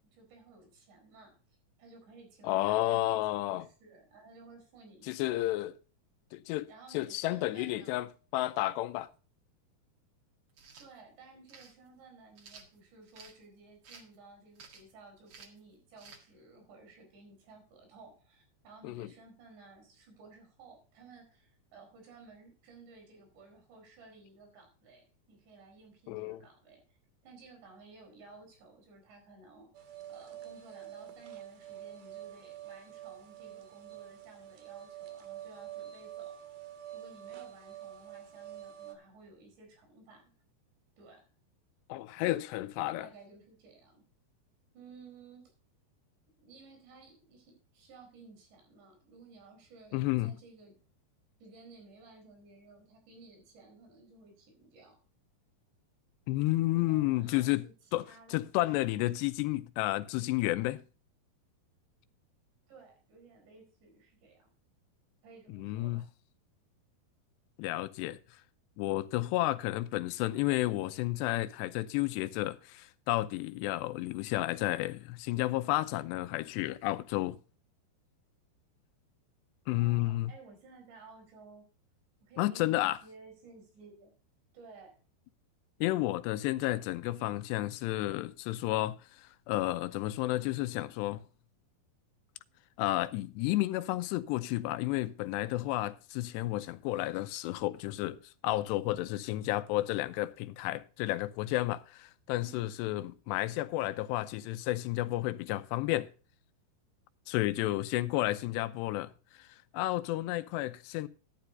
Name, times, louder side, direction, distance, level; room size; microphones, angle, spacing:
voice 1, 0.0-5.5 6.4-8.1 10.8-27.0 27.2-36.3 36.9-40.3 41.0-41.3 43.0-44.0 44.7-45.5 46.4-50.8 51.4-55.0 56.7-58.4 62.7-64.5 65.2-66.1 79.8-81.7 82.2-84.1 84.5-85.0 86.8-87.3 102.4-102.7 103.2-103.5 107.5-107.8, right 3 dB, 90° right, 6.6 m, -56 dB
voice 2, 2.4-3.7 5.1-5.7 6.3-6.7 6.9-8.1 8.3-9.1 18.8-19.1 26.1-26.4 41.9-43.1 49.9-50.3 56.3-57.6 57.9-58.1 58.3-60.8 65.5-66.0 67.6-68.2 68.8-77.4 79.7-80.3 82.4-83.0 85.8-89.0 89.5-91.2 92.8-106.1 107.3-109.1 109.4-109.5 109.7-111.1, left 17 dB, 90° left, 2.8 m, -31 dB
sound 1, 10.5-10.9 11.5-11.7 12.4-13.4 13.8-14.2 14.6-14.9 15.3-15.6 16.0-16.2, right 5 dB, 50° right, 2.1 m, -53 dB
sound 2, 29.7-39.0, right 11 dB, 65° right, 3.2 m, -47 dB
13.5 x 11.5 x 2.8 m
omnidirectional pair, 4.9 m